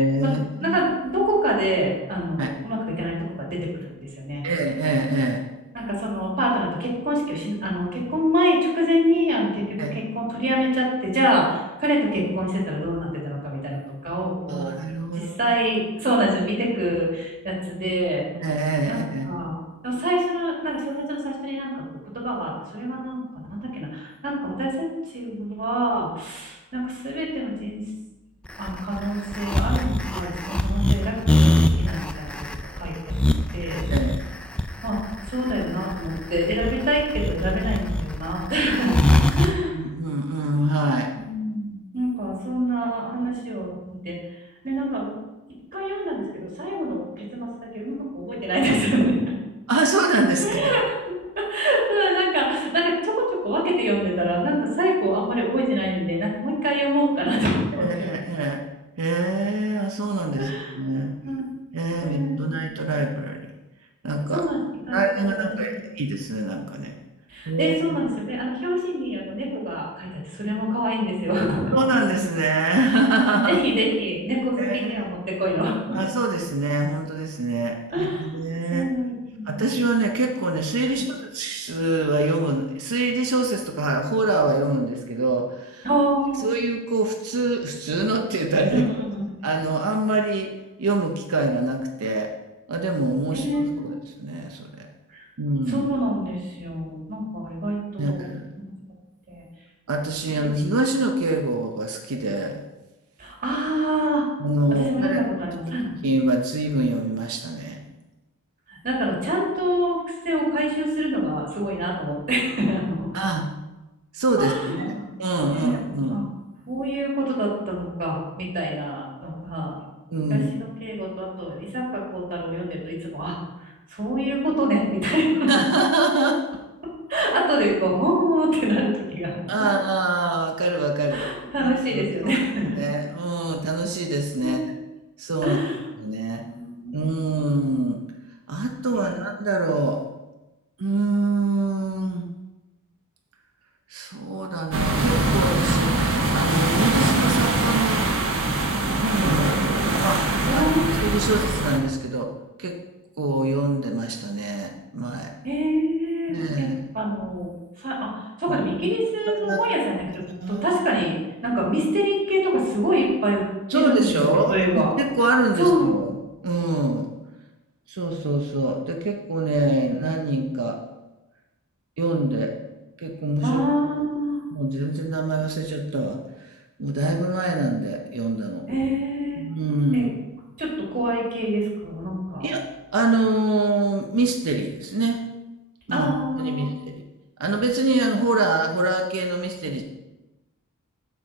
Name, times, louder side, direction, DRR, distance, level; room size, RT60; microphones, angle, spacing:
voice 1, 0.0-0.8 2.4-2.5 4.4-5.4 9.8-10.0 14.5-15.5 18.3-19.3 33.9-34.2 39.4-41.1 49.7-50.7 57.7-58.6 59.0-61.2 61.7-63.5 64.0-64.4 64.9-67.0 67.5-68.0 71.7-73.6 74.6-75.1 75.9-78.9 79.5-85.9 86.4-88.8 89.4-90.5 90.8-92.3 92.7-93.5 93.8-94.9 95.4-95.8 98.0-98.5 99.9-102.6 104.4-105.2 106.0-107.8 113.1-113.5 114.1-116.3 120.1-120.5 125.5-126.4 129.5-131.3 131.6-132.3 132.8-134.6 135.2-135.6 136.0-136.4 136.9-138.0 138.5-140.0 140.8-142.3 143.9-148.1 148.9-149.6 150.0-150.6 150.9-152.3 152.6-152.8 153.2-155.3 156.3-156.7 158.5-158.6 159.3-159.6 160.4-160.6 160.9-161.0 163.7-166.2 166.4-167.1 167.9-170.8 172.0-172.5 173.0-173.6 174.5-178.6 179.4-180.3 182.4-182.6 182.9-185.2 185.9-186.1 186.4-187.0 187.4-189.8, right 2 dB, 80° right, 3 dB, 0.7 m, -24 dB
voice 2, 0.6-4.4 5.7-14.7 15.1-18.3 18.8-19.0 19.3-21.8 22.1-24.9 25.1-27.8 28.6-31.2 31.5-32.3 32.8-33.1 33.5-33.8 34.8-39.8 41.2-44.2 44.6-45.1 45.7-49.4 50.4-51.0 51.3-57.8 60.3-60.8 61.2-61.5 62.0-62.7 64.3-65.5 67.3-71.7 73.5-76.0 77.9-78.4 78.7-79.7 80.9-81.0 85.8-86.5 88.7-89.3 93.3-93.9 95.1-95.2 95.7-98.2 98.6-98.7 99.3-99.4 100.3-100.4 103.2-104.3 104.7-105.9 108.7-113.1 114.4-115.1 115.5-116.2 116.6-119.8 120.3-123.4 123.9-125.5 127.1-129.7 131.1-132.8 134.4-134.6 135.4-135.8 136.4-136.9 139.0-139.2 150.5-150.9 151.2-151.3 155.4-156.7 156.9-157.5 157.8-160.0 160.5-161.2 161.4-163.4 163.7-164.9 165.6-166.0 173.4-174.4 178.7-179.4 179.9-180.1 180.6-182.5 185.9-186.7, equal, 40° right, -2 dB, 2.3 m, -25 dB
sound 1, 28.5-39.5, left 1 dB, 5° left, 0.4 m, -22 dB
sound 2, 144.7-151.8, right 2 dB, 60° right, 1.2 m, -22 dB
7.8 x 4.7 x 6.3 m, 1.0 s
head